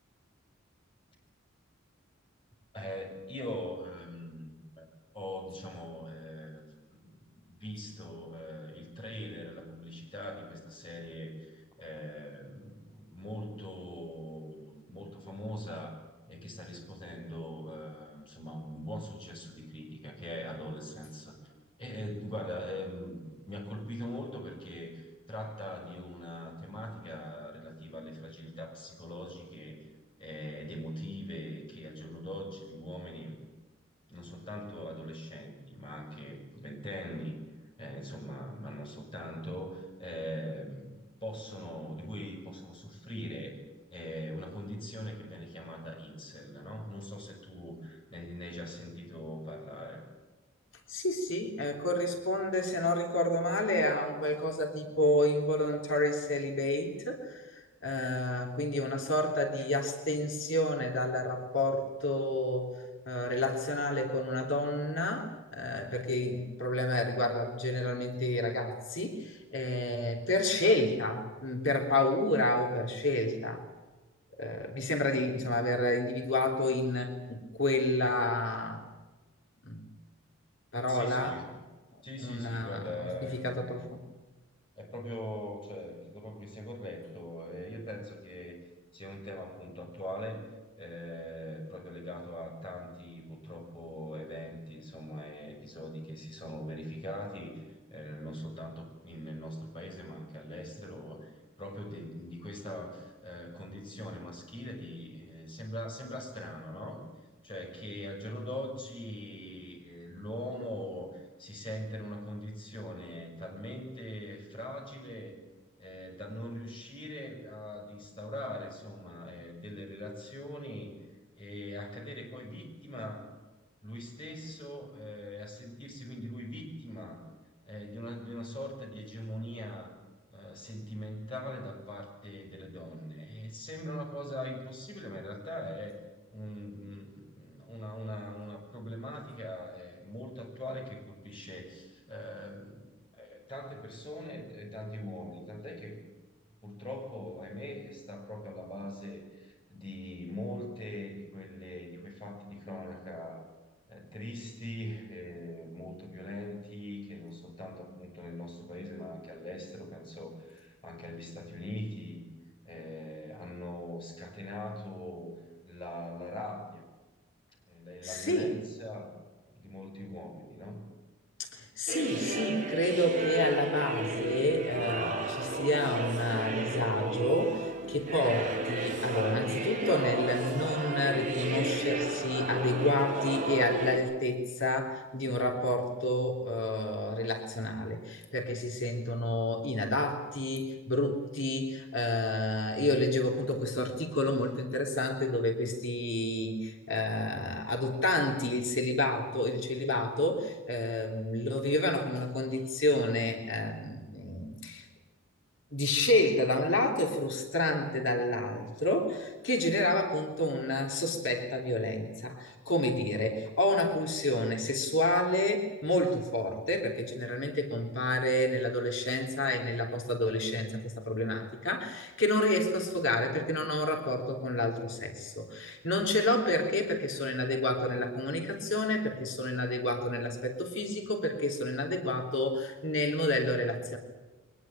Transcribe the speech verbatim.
Eh, io ehm, ho, diciamo, eh, visto eh, il trailer, la pubblicità di questa serie eh, molto, molto famosa e che sta riscuotendo eh, insomma, un buon successo di critica, che è Adolescence. E, eh, guarda, ehm, mi ha colpito molto perché tratta di una tematica relativa alle fragilità psicologiche eh, ed emotive che al giorno d'oggi gli uomini, non soltanto adolescenti, ma anche ventenni, eh, insomma, ma non soltanto, eh, possono, di cui possono soffrire eh, una condizione che viene chiamata incel, no? Non so se tu ne, ne hai già sentito parlare. Sì, sì, eh, corrisponde, se non ricordo male, a un qualcosa tipo involuntary celibate, eh, quindi una sorta di astensione dal rapporto eh, relazionale con una donna, eh, perché il problema riguarda generalmente i ragazzi, eh, per scelta, mh, per paura o per scelta. Eh, mi sembra di insomma, aver individuato in quella Sì, sì, parola sì, sì, un sì, guarda, significato profondo. è proprio, cioè, credo proprio che sia corretto. E io penso che sia un tema appunto attuale, eh, proprio legato a tanti purtroppo eventi, insomma, e episodi che si sono verificati, eh, non soltanto in- nel nostro paese, ma anche all'estero, proprio di, di questa eh, condizione maschile di, eh, sembra, sembra strano, no? Cioè che al giorno d'oggi eh, l'uomo si sente in una condizione talmente fragile eh, da non riuscire ad instaurare, insomma, eh, delle relazioni e a cadere poi vittima lui stesso, eh, a sentirsi quindi lui vittima eh, di una, di una sorta di egemonia eh, sentimentale da parte delle donne. E sembra una cosa impossibile, ma in realtà è un- una, una- una problematica eh, molto attuale che colpisce ehm, eh, tante persone e tanti uomini, tant'è che purtroppo, ahimè, sta proprio alla base di molte di quelle, di quei fatti di cronaca eh, tristi, eh, molto violenti, che non soltanto appunto nel nostro paese, ma anche all'estero, penso anche agli Stati Uniti, eh, hanno scatenato la, la rabbia e la Sì, violenza di molti uomini, no? sì, sì, credo che alla base eh, ci sia un disagio che porti, allora, innanzitutto nel non riconoscersi adeguati e all'altezza di un rapporto eh, relazionale, perché si sentono inadatti, brutti. Eh, io leggevo appunto questo articolo molto interessante dove questi eh, adottanti il celibato, il celibato ehm, lo vivevano come una condizione ehm, di scelta da un lato e frustrante dall'altro, che generava appunto una sospetta violenza. Come dire, ho una pulsione sessuale molto forte, perché generalmente compare nell'adolescenza e nella post-adolescenza questa problematica, che non riesco a sfogare perché non ho un rapporto con l'altro sesso. Non ce l'ho perché? Perché sono inadeguato nella comunicazione, perché sono inadeguato nell'aspetto fisico, perché sono inadeguato nel modello relazionale.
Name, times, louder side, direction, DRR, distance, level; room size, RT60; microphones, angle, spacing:
voice 1, 2.7-4.9 5.1-15.9 16.3-21.4 21.8-29.9 30.2-33.4 34.1-37.4 37.8-43.6 43.9-50.0 80.9-81.5 82.0-83.8 84.8-88.6 88.9-90.5 90.8-107.0 107.4-115.4 115.8-121.0 121.4-123.3 123.8-127.3 127.6-129.9 130.3-136.0 136.3-146.0 146.6-153.5 153.9-162.3 162.6-166.8 167.7-169.1 169.5-170.8, left 1 dB, 25° left, 1 dB, 6.4 m, -42 dB
voice 2, 50.9-62.8 63.1-73.6 74.4-78.8 79.6-79.8 80.7-81.3 82.2-82.8 83.3-84.0 168.0-168.5 171.4-204.9 205.7-234.0, left 1 dB, 75° left, 3 dB, 3.4 m, -30 dB
sound 1, 171.9-184.0, right 2 dB, 40° right, 4.9 m, -33 dB
23.5 x 20.5 x 8.9 m, 1.2 s
head